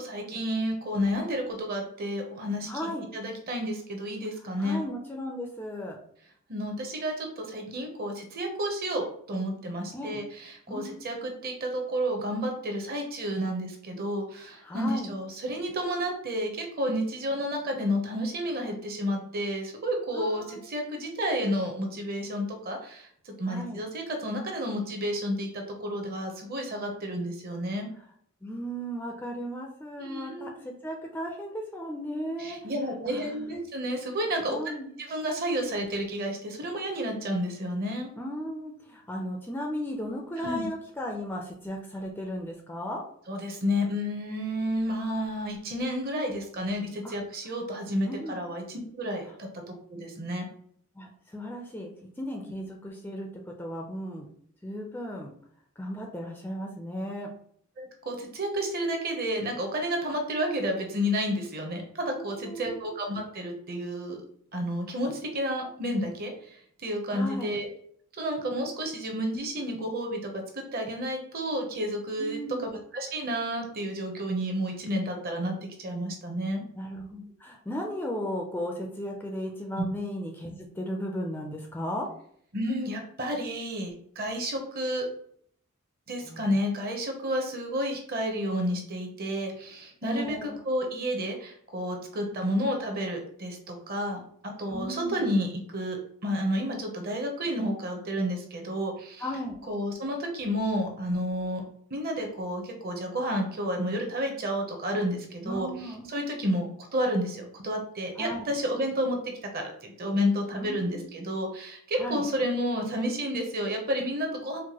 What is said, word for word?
最近こう悩んでることがあって、お話聞いていはい。ただきたいんですけど、いいですかね？はい、もちろんです。あの、私がちょっと最近こう節約をしようと思ってましええ。て、こううん。節約っていったところを頑張ってる最中なんですけど、なんではい。しょう、それに伴って結構日常の中での楽しみが減ってしまって、すごいあこう節約自体へのモチベーションとか、ちょっと、ま、あはい。日常生活の中でのモチベーションっていったところでは、すごい下がってるんですよね。うーん、わかります。うまた、ーん。節約大変ですもんね。いや、大変であすね。すごいなんかあ、お金にはい。自分が左右されてる気がして、それも嫌になっちゃうんですよね。うーん。あの、ちなみにどのくはい。らいの期間、今節約されてるんですか？そうですね、うーん、まあ、いちねんぐらいですかね、節あ、約しようと始めうん、てからはいちねんぐらい経ったところですね。あ、素晴らしい。いちねん継続しているってことは、うん、十分頑張ってらっしゃいますね。なんかこう節約してるだけで、なんかお金が貯まってるわけでは別にないんですよね。ただこう節約を頑張ってるっていう、あの、気持ち的な面だけっていう感じはい。で、となんかもう少し自分自身にご褒美とか作ってあげないと、継う続とか難ん。しいなっていう状況にもういちねん経ったらなってきちゃいましたね。なるほど。何をこう節約で一うん。番メインに削ってる部分なんですか？うん、やっぱり外食ですかね。外食はすごい控えるようにしていて、えなるべくえ。こう家でこう作ったものを食べるですとか、あうーと外ん。に行く、まあ、あの、今ちょっと大学院の方通ってるんですけど、はい。こうその時もあの、みんなでこう結構じゃあご飯今日はもう夜食べちゃおうとかあるんですけうど、ん。そういう時も断るんですよ。断って、いや、はい。私お弁当持ってきたからって言ってお弁当食べるんですうん。けど、結はい。構それも寂しいんですよ。やっぱりみんなとご飯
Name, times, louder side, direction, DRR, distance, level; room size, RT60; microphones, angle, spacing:
voice 1, 0.0-4.8 6.5-27.9 30.0-30.6 32.4-38.1 40.4-40.7 43.3-50.5 57.8-64.2 64.5-66.6 66.8-67.7 68.2-76.6 79.8-79.9 82.5-85.1 86.1-99.2 99.7-101.6 101.9-114.6, equal, 45° right, 3 dB, 0.7 m, -31 dB
voice 2, 2.7-3.1 4.6-6.0 9.9-10.2 10.7-10.9 14.6-15.1 20.1-20.6 23.5-23.8 28.4-32.6 33.1-33.5 34.5-34.9 38.2-43.0 47.0-47.2 48.0-48.4 51.0-51.9 52.2-53.3 53.6-54.3 54.6-55.3 55.8-57.3 62.2-62.8 67.1-67.5 72.2-72.6 76.7-82.1 86.2-86.5 90.0-90.6 94.7-95.3 99.2-99.5 105.4-106.1 108.2-108.4 110.5-111.1 112.0-112.2, equal, 10° left, 0 dB, 0.3 m, -35 dB
4.5 x 2.2 x 2.9 m, 0.63 s
head